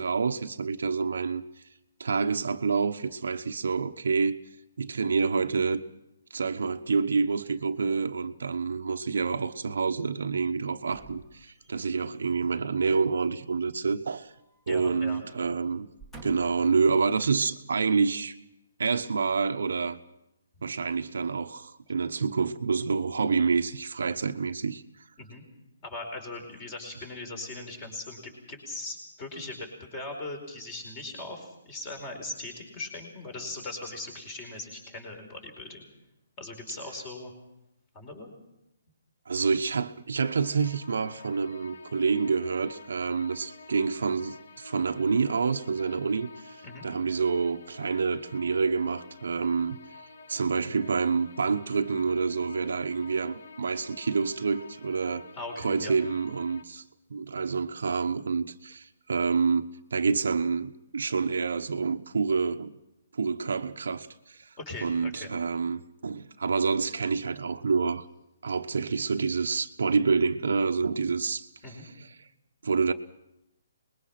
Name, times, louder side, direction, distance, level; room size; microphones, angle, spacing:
voice 1, 0.0-1.4 2.0-4.4 4.8-5.8 6.3-14.3 14.7-15.9 16.2-18.4 18.8-20.0 20.6-24.8 39.3-46.6 46.8-49.8 50.3-55.3 55.6-56.8 57.1-62.7 63.1-64.4 64.8-68.0 68.4-71.5 72.6-72.9, right 5 dB, 75° right, 1.1 m, -27 dB
sound 1, 10.9-12.0 13.5-14.7 15.0-15.2 15.8-16.7 17.4-17.5, right 2 dB, 5° left, 2.1 m, -51 dB
voice 2, 14.7-15.2 25.2-25.4 25.8-35.8 36.4-37.3 37.9-38.3 46.6-46.9 55.3-56.0 64.6-65.3 71.6-71.8, left 2 dB, 20° left, 4.8 m, -39 dB
sound 2, 40.2-56.6, left 3 dB, 60° left, 1.9 m, -49 dB
25.0 x 21.0 x 6.0 m
hypercardioid pair, 170°, 0 cm